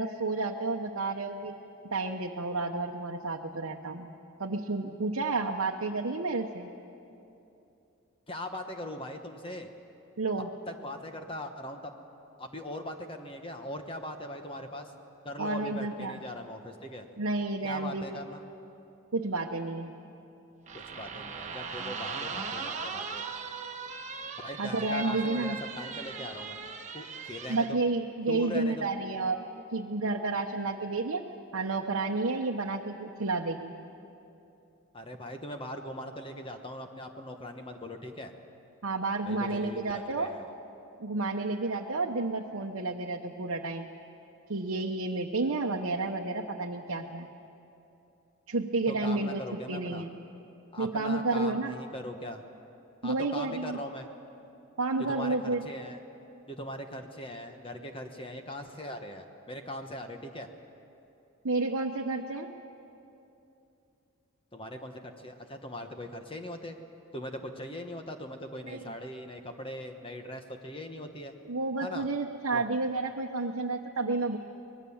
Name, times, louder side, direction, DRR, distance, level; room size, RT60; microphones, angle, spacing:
voice 1, 0.0-1.5 1.9-4.1 4.4-6.7 10.2-10.5 15.4-16.2 17.2-18.2 19.1-19.9 24.6-25.6 27.5-29.4 29.7-31.2 31.5-33.7 38.8-40.3 41.0-43.9 44.5-47.3 48.5-50.2 50.8-51.7 53.0-53.8 54.8-55.7 61.4-62.5 68.6-68.8 71.5-74.4, right 3 dB, 70° right, 1 dB, 1.0 m, -31 dB
voice 2, 8.3-9.7 10.7-11.9 12.4-14.9 15.2-17.1 17.6-18.4 20.7-23.2 24.4-26.6 26.9-27.8 28.3-28.9 34.9-38.3 39.2-40.5 48.9-50.1 50.7-52.4 53.0-54.1 55.1-56.0 56.5-60.5 64.5-66.8 67.1-71.3 71.8-72.1 72.5-72.6, left 1 dB, 25° left, 5 dB, 1.2 m, -40 dB
sound 1, 20.7-27.7, right 5 dB, 35° right, 1.3 m, -39 dB
24.5 x 20.0 x 7.2 m, 2.8 s
head